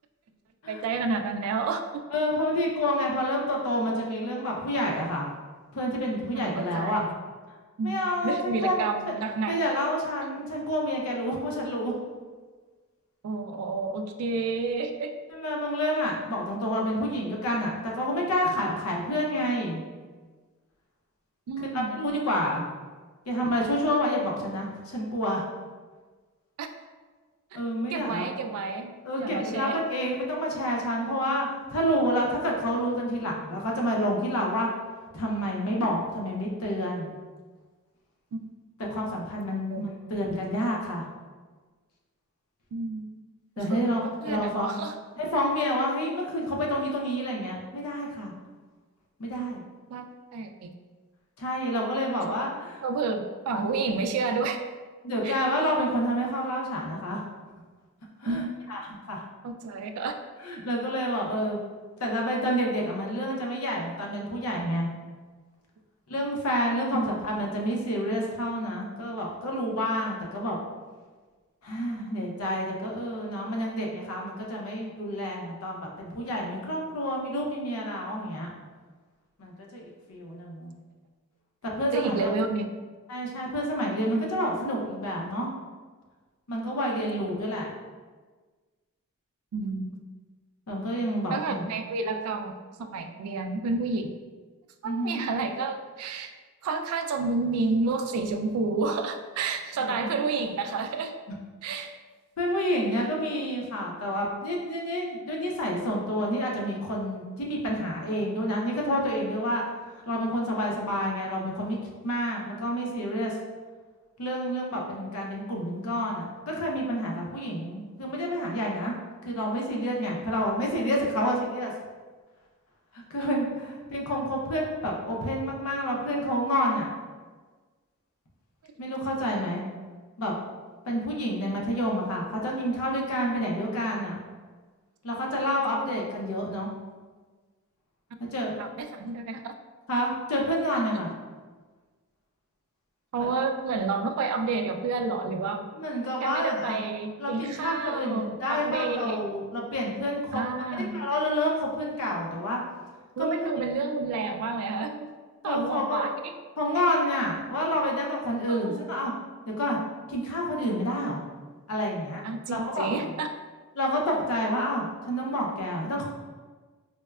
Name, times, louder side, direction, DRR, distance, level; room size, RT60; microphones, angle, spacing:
voice 1, 0.7-1.8 6.3-7.1 7.8-9.6 13.2-15.1 21.5-22.1 26.6-26.7 27.5-27.6 27.9-29.8 38.3-38.5 39.7-39.9 42.7-43.1 43.7-44.9 49.9-50.7 52.3-52.4 52.8-54.6 55.2-55.4 58.3-58.5 59.4-60.2 66.9-67.0 81.9-82.7 89.5-90.0 91.3-94.1 94.8-96.3 96.6-101.2 101.6-101.9 135.9-136.1 138.6-139.5 143.1-145.7 146.2-149.2 150.3-151.0 153.2-155.1 155.4-156.3 158.5-158.8 162.2-163.3, right 4 dB, 80° right, 11 dB, 0.3 m, -30 dB
voice 2, 2.1-5.3 5.7-7.0 7.8-9.2 9.5-11.9 15.3-19.8 21.7-22.6 23.3-25.4 27.5-28.3 29.0-34.7 35.1-37.1 38.9-41.0 43.6-44.8 45.2-48.3 49.2-49.6 51.4-52.7 55.0-57.3 58.2-58.4 58.7-58.8 59.1-59.2 60.4-61.7 62.0-64.9 66.1-70.6 71.6-78.5 79.4-80.7 81.6-82.3 83.1-85.5 86.5-87.7 90.7-91.7 94.8-95.3 99.8-100.1 102.4-109.6 110.1-111.8 112.0-113.4 114.2-118.9 119.2-121.7 122.9-126.9 128.8-129.6 130.2-130.3 130.9-134.2 135.0-136.7 138.2-138.6 139.9-141.1 143.2-143.3 145.7-146.8 147.2-152.6 153.2-153.4 155.4-156.0 156.6-159.1 159.5-159.8 160.1-161.2 161.7-162.2 162.5-162.9 163.8-166.0, equal, 85° left, -1 dB, 0.6 m, -29 dB
4.2 x 2.1 x 2.3 m, 1.4 s
head